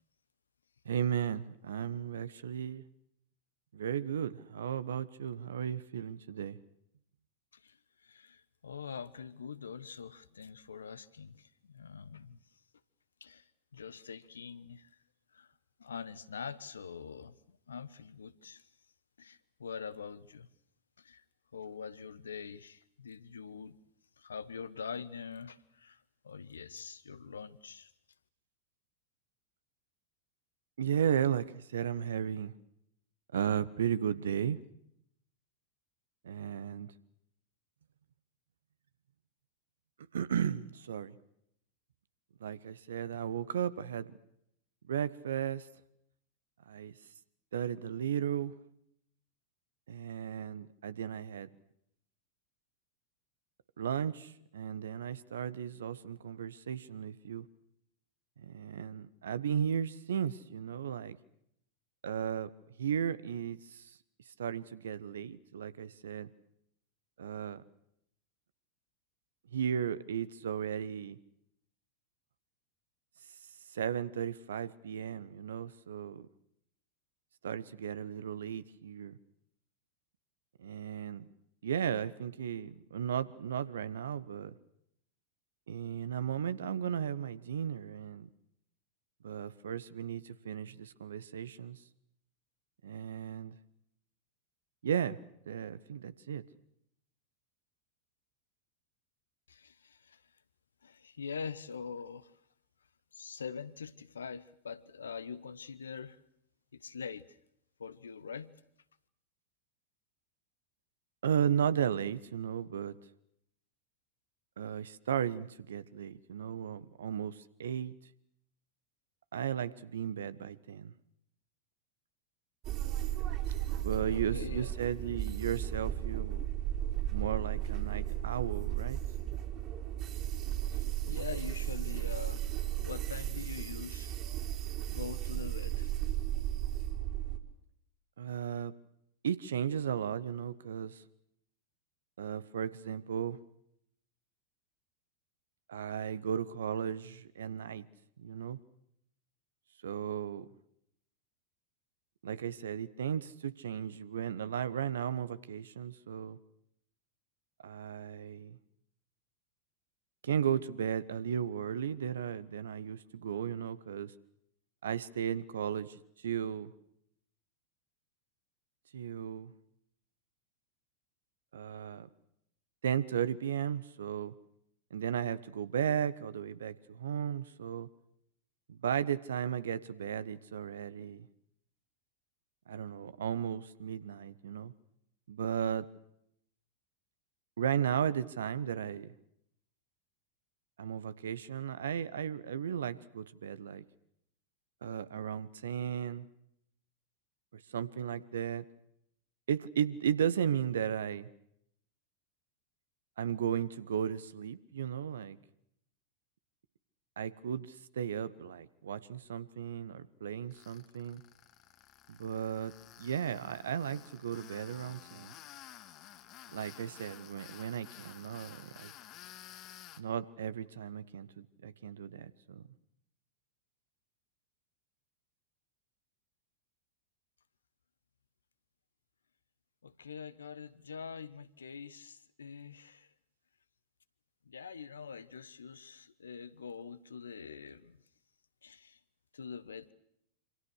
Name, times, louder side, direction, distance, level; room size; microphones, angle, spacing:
voice 1, 0.8-2.8 3.7-6.6 30.8-32.5 33.3-34.6 36.2-36.9 40.1-41.2 42.4-44.1 44.9-45.7 46.7-46.9 47.5-48.5 49.9-51.5 53.8-57.4 58.4-61.2 62.0-62.5 62.8-63.8 64.4-66.3 67.2-67.6 69.5-71.2 73.7-76.3 77.4-79.2 80.6-81.3 81.6-84.5 85.7-88.3 89.2-91.8 92.8-93.6 94.8-95.2 95.5-96.4 111.2-112.9 114.6-117.9 119.3-120.9 123.8-126.4 127.1-129.0 138.2-138.7 139.2-141.0 142.2-143.4 145.7-147.8 148.2-148.6 149.8-150.5 152.2-156.4 157.6-158.6 160.2-164.1 164.8-166.7 168.9-169.5 171.5-172.1 172.8-174.3 174.9-177.9 178.7-181.3 182.7-184.7 185.3-185.9 187.6-189.1 190.8-193.8 194.8-196.3 197.7-198.6 199.5-201.3 203.2-205.4 207.2-211.2 212.1-212.7 213.0-215.3 216.5-218.9 220.0-222.6, right 8 dB, 65° right, 1.2 m, -35 dB
voice 2, 8.0-12.4 13.2-13.4 13.7-14.9 15.3-15.5 15.8-17.3 17.7-18.6 19.2-20.5 21.0-21.2 21.5-23.8 24.2-26.0 26.2-27.9 99.5-100.2 100.8-102.3 103.1-106.2 106.7-107.2 107.8-108.5 124.0-124.7 125.0-125.2 130.7-132.5 132.8-134.1 134.9-135.9 229.8-233.1 234.5-238.0 238.6-239.0 239.3-239.9, left 6 dB, 70° left, 1.2 m, -44 dB
sound 1, 122.6-137.4, right 12 dB, 40° right, 3.8 m, -35 dB
Tools, 210.5-220.0, left 13 dB, 40° left, 1.9 m, -53 dB
27.5 x 26.5 x 6.5 m
figure-of-eight pair, 90°, 0 cm